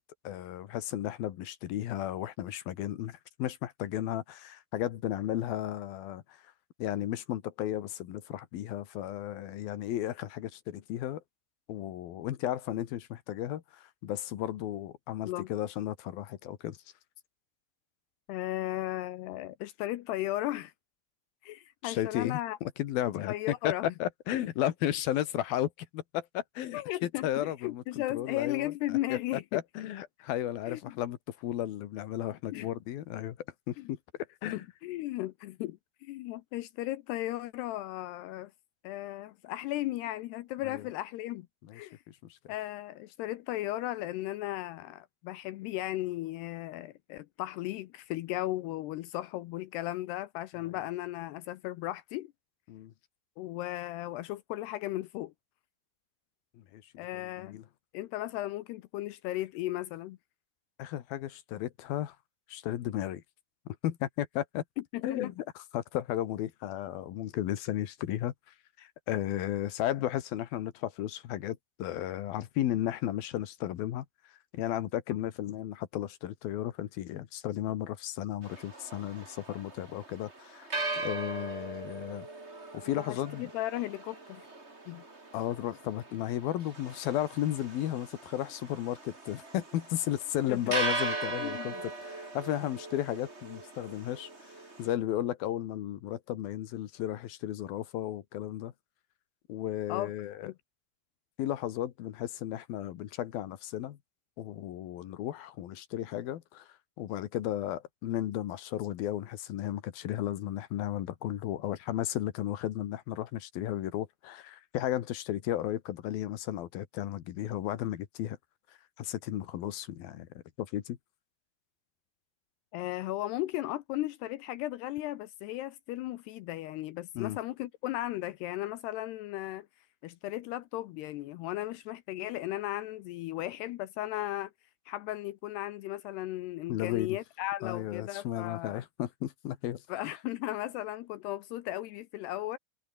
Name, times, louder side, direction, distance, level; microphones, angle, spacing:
voice 1, 0.2-6.4 6.8-11.2 11.7-16.8 21.8-23.7 24.0-28.7 29.1-29.2 29.5-33.4 33.7-34.0 34.4-34.7 40.6-40.9 41.7-41.8 42.1-42.4 52.7-52.9 56.5-56.8 57.1-57.6 60.8-62.2 62.5-63.2 63.8-64.6 65.0-68.3 68.8-74.1 74.5-80.7 81.0-82.3 82.7-83.5 85.3-94.3 94.8-98.7 99.5-100.5 101.4-104.0 104.4-106.7 107.0-118.4 119.0-120.3 120.6-121.0 127.2-127.4 136.7-137.2 137.6-139.8, left 12 dB, 65° left, 2.9 m, -34 dB
voice 2, 18.3-20.7 21.4-22.6 23.3-23.9 26.7-29.6 30.7-31.0 32.5-32.7 33.8-33.9 34.5-38.5 38.8-41.5 41.7-42.0 42.5-52.3 53.4-55.3 57.0-57.6 57.9-60.2 64.9-65.2 82.9-84.5 84.9-85.0 90.5-90.7 91.4-91.8 99.9-100.1 100.4-100.5 122.7-129.7 130.0-134.5 134.9-138.8 139.9-142.6, left 16 dB, 80° left, 2.6 m, -36 dB
sound 1, 78.4-94.9, right 2 dB, 15° right, 2.9 m, -39 dB
omnidirectional pair, 5.3 m